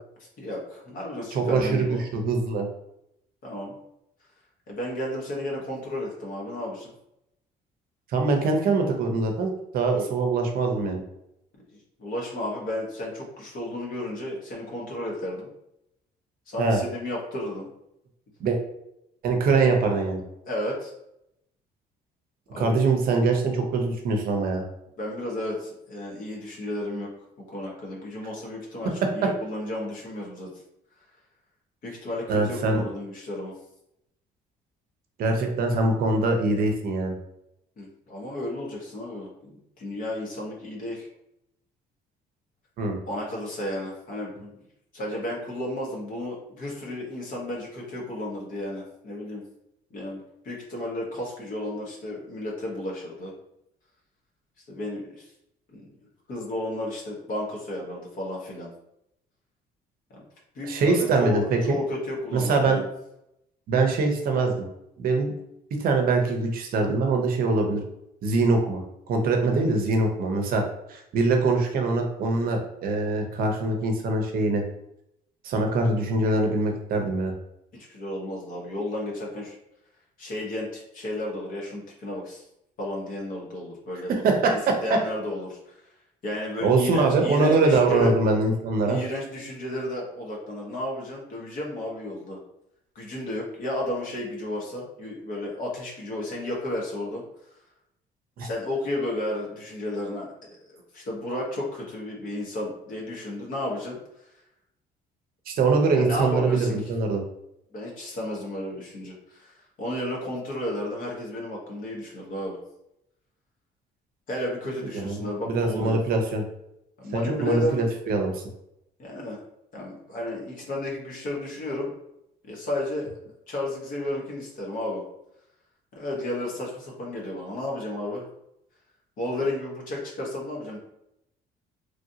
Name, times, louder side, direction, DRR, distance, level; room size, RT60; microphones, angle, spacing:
voice 1, 0.4-2.0 3.4-3.8 4.7-6.9 9.9-10.1 12.0-15.5 16.5-17.7 20.5-20.9 22.5-22.7 25.0-27.1 27.4-30.5 31.8-33.5 37.8-41.1 43.1-44.6 44.9-49.4 49.9-53.3 54.7-55.3 55.7-55.9 56.3-58.7 60.1-60.2 60.5-62.9 77.7-79.6 80.2-82.4 82.8-85.8 86.2-88.1 88.8-92.4 92.9-97.2 98.4-104.0 104.2-104.3 105.9-106.9 107.7-112.6 114.3-116.0 117.0-117.9 119.0-119.4 119.7-121.9 122.4-125.0 125.9-128.3 129.2-130.8, left 1 dB, 55° left, -2 dB, 1.1 m, -33 dB
voice 2, 1.3-1.8 2.1-2.7 8.1-11.0 16.6-16.8 18.4-18.6 19.2-20.2 22.6-24.6 29.2-29.3 32.3-32.8 35.2-37.1 42.8-43.0 60.7-61.8 62.3-62.8 63.7-64.7 65.0-65.3 65.7-67.8 68.2-70.6 70.9-74.6 75.4-77.3 84.1-85.0 86.6-89.0 98.4-98.5 105.5-107.2 114.9-116.4 117.1-118.4, right 3 dB, 60° right, 3 dB, 0.6 m, -23 dB
3.1 x 2.6 x 2.7 m, 0.80 s
cardioid pair, 110°, 17 cm